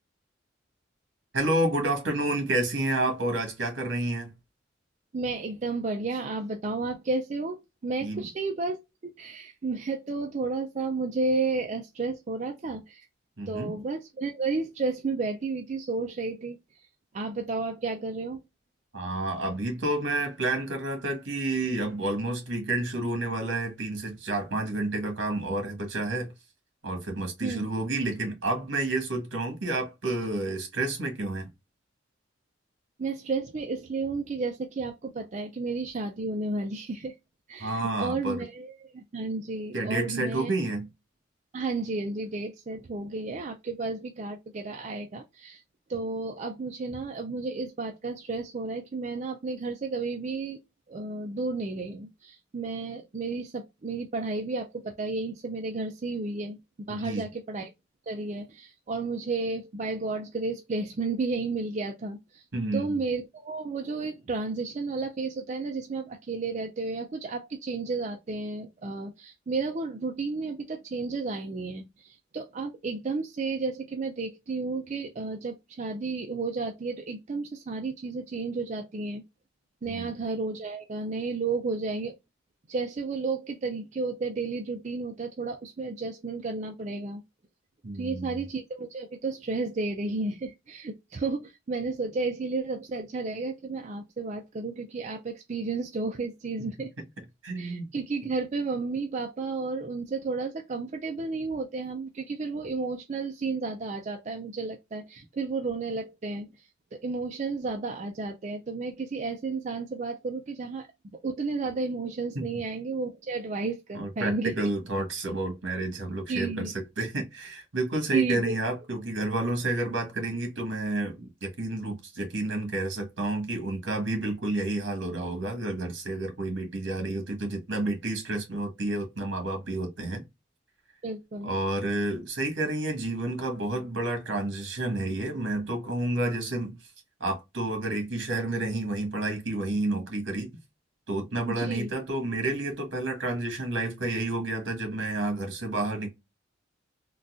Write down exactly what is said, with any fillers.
Hello, good afternoon. कैसी हैं आप और आज क्या कर रही हैं? मैं एकदम बढ़िया। आप बताओ, आप कैसे हो? मैं कुछ हम्म। नहीं, बस मैं तो थोड़ा सा मुझे स्ट्रेस हो रहा था। तो हम्म। बस मैं वही स्ट्रेस में बैठी हुई थी, सोच रही थी। आप बताओ, आप क्या कर रहे हो? हाँ, अभी तो मैं प्लान कर रहा था कि अब ऑलमोस्ट वीकेंड शुरू होने वाला है। तीन से चार पांच घंटे का काम और है, बचा है। और फिर मस्ती हम्म। शुरू होगी। लेकिन अब मैं ये सोच रहा हूँ कि आप स्ट्रेस में क्यों हैं? मैं स्ट्रेस में इसलिए हूँ कि जैसा कि आपको पता है कि मेरी शादी होने वाली है। हाँ, और पर मैं, हाँ जी, क्या डेट और सेट हो मैं, गई है? हाँ जी, हाँ जी, डेट सेट हो गई है। आपके पास भी कार्ड वगैरह आएगा। तो अब मुझे ना अब मुझे इस बात का स्ट्रेस हो रहा है कि मैं ना अपने घर से कभी भी अ, दूर नहीं रही हूँ। मैं मेरी सब मेरी पढ़ाई भी आपको पता है यहीं से, मेरे घर से ही हुई है। बाहर जी। जाके पढ़ाई करी है। और मुझे बाय गॉड्स ग्रेस प्लेसमेंट भी यहीं मिल गया था। तो हम्म। मेरे को वो जो एक ट्रांजिशन वाला फेस होता है ना, जिसमें आप अकेले रहते हो या कुछ आपके चेंजेस आते हैं, अ, मेरा वो रूटीन में अभी तक चेंजेस आए नहीं है। तो अब एकदम से जैसे कि मैं देखती हूँ कि अ, जब शादी हो जाती है तो एकदम से सारी चीजें चेंज हो जाती हैं। नया हम्म। घर हो जाएगा, नए लोग हो जाएंगे। जैसे वो लोग के तरीके होते हैं, डेली रूटीन होता है, थोड़ा उसमें एडजस्टमेंट करना पड़ेगा। तो ये सारी हम्म। चीजें मुझे अभी तो स्ट्रेस दे रही हैं। तो मैंने सोचा इसीलिए सबसे अच्छा रहेगा कि मैं आपसे बात करूं, क्योंकि आप एक्सपीरियंस्ड हो इस चीज में। क्योंकि घर पे मम्मी पापा और उनसे थोड़ा सा कंफर्टेबल नहीं होते हम, क्योंकि फिर वो इमोशनल सीन ज्यादा आ जाता है, मुझे लगता है। फिर वो रोने लगते हैं। तो इमोशंस ज्यादा आ जाते हैं, तो मैं किसी ऐसे इंसान से बात करूं कि जहाँ उतने ज्यादा इमोशंस नहीं आएंगे, वो मुझे एडवाइस कर और पाएंगे। प्रैक्टिकल थॉट्स अबाउट मैरिज हम लोग शेयर कर जी। सकते हैं। बिल्कुल सही कह जी रही हैं आप, बिल्कुल। क्योंकि घर वालों से अगर बात करेंगी तो मैं यकीन रूप यकीनन कह सकता हूँ कि उनका भी बिल्कुल यही हाल हो रहा होगा। अगर घर से अगर कोई बेटी जा रही होती तो जितना बेटी स्ट्रेस में होती है उतना माँ बाप भी होते हैं। बिल्कुल। और सही कह रही हैं, जीवन का बहुत बड़ा ट्रांजिशन है ये। मैं तो कहूँगा जैसे आप तो अगर एक ही शहर में रही, वहीं पढ़ाई की, वहीं नौकरी करी, तो उतना बड़ा नहीं जी। था। तो मेरे लिए तो पहला ट्रांजिशन लाइफ का यही हो गया था जब मैं यहाँ घर से बाहर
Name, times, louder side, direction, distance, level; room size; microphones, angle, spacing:
voice 1, 1.3-4.3 8.0-8.3 13.4-13.7 18.9-26.3 26.8-31.5 37.6-38.4 39.7-40.9 56.9-57.3 62.5-62.9 79.9-80.1 87.8-88.3 97.4-97.9 112.3-112.4 113.9-130.2 131.4-136.8 137.2-140.5 141.1-146.1, right 2 dB, 70° right, 1.4 m, -30 dB
voice 2, 5.1-8.8 9.0-13.1 13.5-16.9 17.1-18.4 27.4-27.7 33.0-37.1 37.5-40.5 41.5-45.6 45.9-50.6 50.9-57.7 58.1-62.4 62.7-79.2 79.8-82.2 82.7-87.2 87.9-96.9 97.6-110.9 111.1-114.7 116.3-116.7 118.1-118.6 131.0-131.5 141.6-141.9, right 3 dB, 40° right, 0.4 m, -32 dB
3.9 x 2.2 x 2.4 m
head